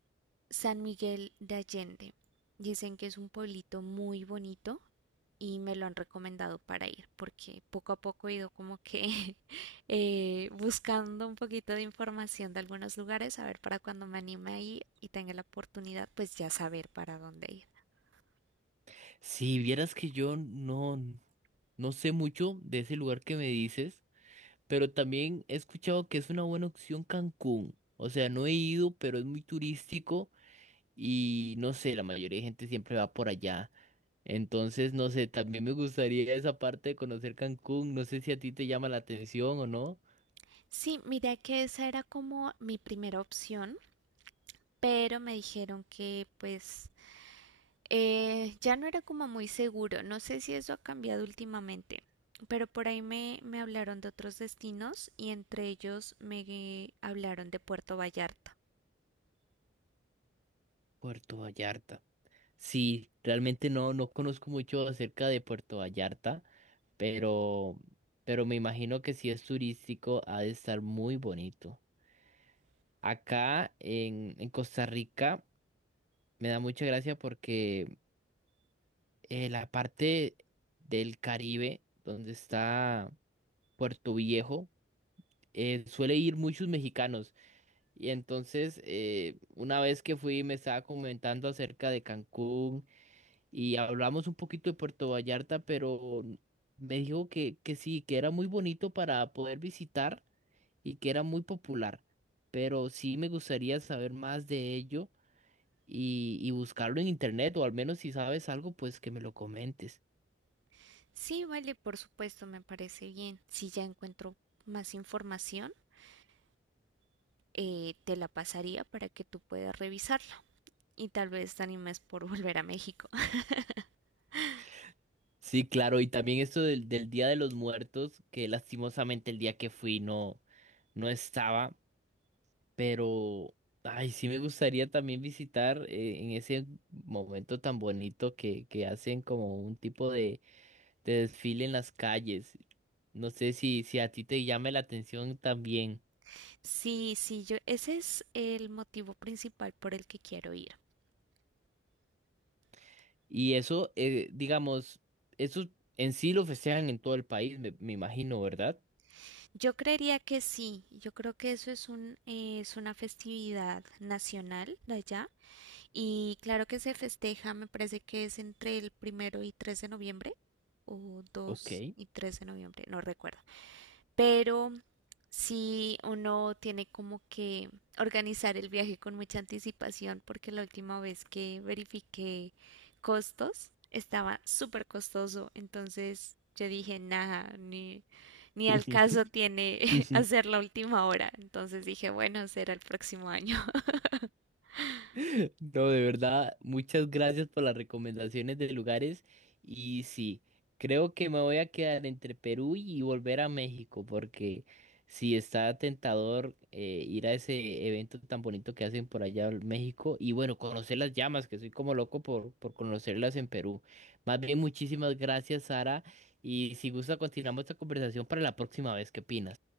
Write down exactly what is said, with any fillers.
San Miguel de Allende. Dicen que es un pueblito muy bonito y me lo han recomendado para ir porque poco a poco he ido como que eh, buscando un poquito de información de algunos lugares, a ver para cuando me anime ahí y tenga la oportunidad, pues ya saber para dónde ir. Si vieras que yo no, no sé mucho de ese lugar que me dices, pero también he escuchado que es una buena opción Cancún. O sea, no he ido, pero es muy turístico y no sé, la mayoría de gente siempre va por allá. Entonces, no sé, también me gustaría esa parte de conocer Cancún. No sé si a ti te llama la atención o no. Sí, miré que esa era como mi primera opción, pero me dijeron que pues eh, ya no era como muy seguro. No sé si eso ha cambiado últimamente, pero por ahí me, me hablaron de otros destinos y entre ellos me hablaron de Puerto Vallarta. Puerto Vallarta. Sí, realmente no, no conozco mucho acerca de Puerto Vallarta, pero, pero me imagino que si es turístico ha de estar muy bonito. Acá en, en Costa Rica me da mucha gracia porque eh, la parte del Caribe donde está Puerto Viejo eh, suele ir muchos mexicanos. Y entonces, eh, una vez que fui, me estaba comentando acerca de Cancún y hablamos un poquito de Puerto Vallarta, pero me dijo que, que sí, que era muy bonito para poder visitar y que era muy popular. Pero sí me gustaría saber más de ello y, y buscarlo en internet, o al menos si sabes algo, pues que me lo comentes. Sí, vale, por supuesto, me parece bien. Si ya encuentro más información, eh, te la pasaría para que tú puedas revisarla y tal vez te animes por volver a México. Sí, claro, y también esto del, del Día de los Muertos, que lastimosamente el día que fui no, no estaba. Pero, ay, sí me gustaría también visitar eh, en ese momento tan bonito que, que hacen como un tipo de, de desfile en las calles. No sé si, si a ti te llame la atención también. Sí, sí, yo, ese es el motivo principal por el que quiero ir. Y eso, eh, digamos, eso en sí lo festejan en todo el país, me, me imagino, ¿verdad? Yo creería que sí, yo creo que eso es un, eh, es una festividad nacional de allá y claro que se festeja, me parece que es entre el primero y tres de noviembre o Ok. dos y tres de noviembre, no recuerdo. Pero sí uno tiene como que organizar el viaje con mucha anticipación porque la última vez que verifiqué costos estaba súper costoso, entonces yo dije, nada, ni, ni al caso tiene hacer la última hora, entonces dije, bueno, será el próximo año. No, de verdad, muchas gracias por las recomendaciones de lugares. Y sí, creo que me voy a quedar entre Perú y volver a México, porque sí está tentador eh, ir a ese evento tan bonito que hacen por allá en México. Y bueno, conocer las llamas, que soy como loco por, por conocerlas en Perú. Más bien, muchísimas gracias, Sara. Y si gusta, continuamos esta conversación para la próxima vez. ¿Qué opinas?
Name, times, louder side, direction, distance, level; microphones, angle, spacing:
voice 1, 0.5-2.1 2.6-4.8 5.4-14.8 15.1-17.6 40.5-43.8 44.8-47.6 47.9-52.0 52.5-58.5 110.7-114.3 114.7-116.2 117.5-119.2 119.5-120.4 121.0-123.9 124.3-124.7 146.3-150.8 159.1-170.3 170.9-174.8 175.3-186.3 186.6-194.3 194.7-195.2, right 6 dB, 80° right, 0.5 m, -36 dB
voice 2, 18.9-21.2 21.8-23.9 24.2-27.7 28.0-30.7 31.0-33.7 34.3-40.0 61.0-62.0 62.6-66.4 67.0-67.8 68.3-71.8 73.0-75.4 76.4-77.9 79.3-80.3 80.9-81.8 82.1-83.1 83.8-84.7 85.5-87.3 88.0-92.8 93.5-96.4 96.8-100.2 100.8-102.0 102.5-105.1 105.9-109.9 125.4-130.3 131.0-131.7 132.8-133.5 133.8-140.7 141.0-142.5 143.1-146.0 152.8-152.9 153.3-155.0 155.4-155.7 156.0-158.8 171.5-171.9 188.7-189.0 189.9-190.2 195.2-199.2 199.7-200.4 200.8-204.8 205.1-219.6, right 1 dB, 40° right, 2.8 m, -34 dB
head